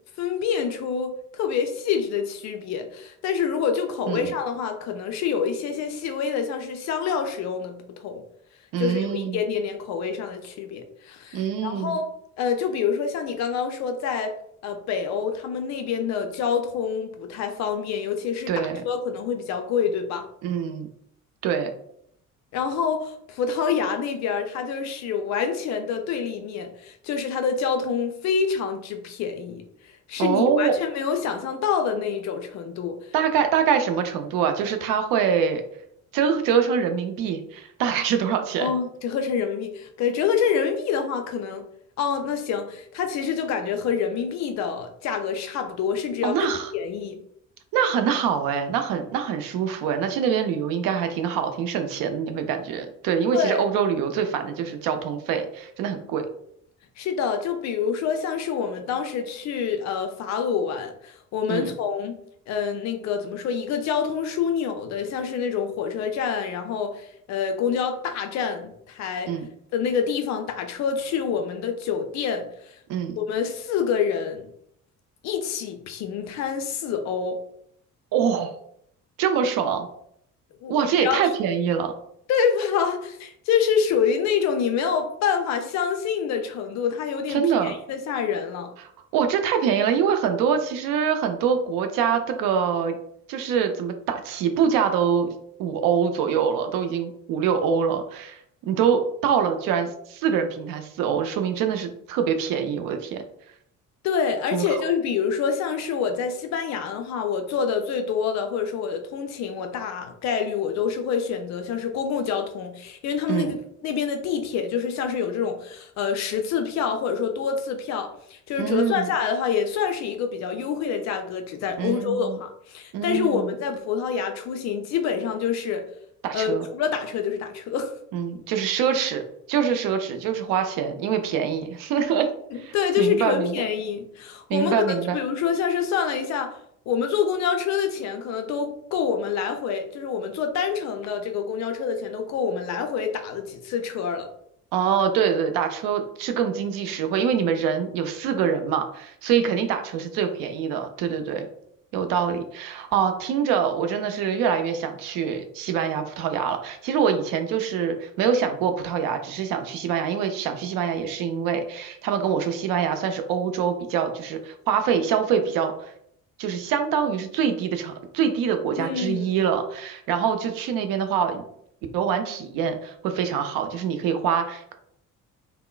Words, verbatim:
分辨出特别细致的区别。但是如果就口味上嗯的话，可能是有一些些细微的，像是香料使用的不同，就是有一点嗯点点口味上的区别。然嗯后呃，就比如说像你刚刚说在呃北欧，他们那边的交通不太方便，尤其是打对，车可能会比较贵，对吧？嗯对，然后葡萄牙那边儿它就是完全的对立面，就是它的交通非常之便宜，是你完全哦，没有想象到的那一种程度。大概大概什么程度啊？就是它会折折成人民币大概是多少钱？哦，折合成人民币，给折合成人民币的话，可能哦，那行，它其实就感觉和人民币的价格差不多，甚至哦，那要更便宜。那很好哎，那很那很舒服哎，那去那边旅游应该还挺好，挺省钱的，你会感觉对，因为其实欧对，洲旅游最烦的就是交通费，真的很贵。是的，就比如说像是我们当时去呃法鲁玩，我们嗯从呃那个怎么说一个交通枢纽的，像是那种火车站，然后呃公交大站台嗯的那个地方打车去我们的酒店，我嗯，们四个人一起平摊四欧。哦，这么爽，哇，这也然后太便宜了。就是属于那种你没有办法相信的程度，它有点便宜真的。的吓人了。哇，这太便宜了，因为很多其实很多国家这个就是怎么打起步价都五欧左右了，都已经五六欧了，你都到了，居然四个人平台四欧，说明真的是特别便宜，我的天，对，而且就是比如说，像是我在西班牙的话，我做的最多的，或者说我的通勤，我大概率我都是会选择像是公共交通，因为他们那个嗯那边的地铁就是像是有这种呃十次票或者说多次票，就是折算下嗯来的话，也算是一个比较优惠的价格，只在欧洲的嗯话。但是我们嗯，在葡萄牙出行，基本上就是呃除打车，了打车就是打车。嗯，就是奢侈，就是奢侈，就是花钱，因为便宜，对，就是明白纯明白便宜。我明白们可能就比如明白，说，像是算了一下，我们坐公交车的钱可能都够我们来回，就是我们坐单程的这个公交车的钱都够我们来回打了几次车了。哦，对对，打车是更经济实惠，因为你们人有四个人嘛，所以肯定打车是最便宜的。对对对，有道理。哦，听着我真的是越来越想去西班牙、葡萄牙了。其实我以前就是没有想过葡萄牙，只是想去西班牙，因为想去西班牙也是因为他们跟我说西班牙算是欧洲比较就是花费消费比较。就是相当于是最低的城最低的国家之嗯，一了，然后就去那边的话，游玩体验会非常好，就是你可以花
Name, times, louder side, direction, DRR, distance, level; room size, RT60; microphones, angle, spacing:
voice 1, 0.2-8.2 8.8-12.1 12.4-14.3 14.6-18.5 18.8-20.3 22.5-33.0 38.6-41.7 42.0-46.4 46.7-47.2 53.3-53.6 57.0-62.2 62.5-69.3 69.7-72.8 73.2-74.4 75.2-77.4 80.6-81.2 82.3-88.7 104.0-113.5 113.8-125.8 126.3-127.9 132.5-136.6 136.9-144.3 168.8-169.3, left 7 dB, 40° left, 6 dB, 0.4 m, -26 dB
voice 2, 8.7-9.4 11.3-12.0 18.5-18.8 20.4-20.9 21.4-21.7 30.2-30.7 33.1-35.6 36.1-38.7 46.2-46.7 47.7-56.3 61.5-61.7 69.3-69.5 72.9-73.2 78.1-78.5 79.2-79.9 80.7-81.9 87.3-87.7 88.8-93.0 93.3-95.3 95.6-103.2 104.5-104.8 113.3-113.6 118.6-119.1 121.8-122.4 122.9-123.5 126.2-126.7 128.1-129.2 129.5-132.3 132.6-133.6 134.5-135.2 144.7-151.5 151.9-165.9 166.4-171.4 171.9-174.7, right 7 dB, 50° right, 7 dB, 0.5 m, -24 dB
3.5 x 2.1 x 2.3 m, 0.71 s
figure-of-eight pair, 45°, 44 cm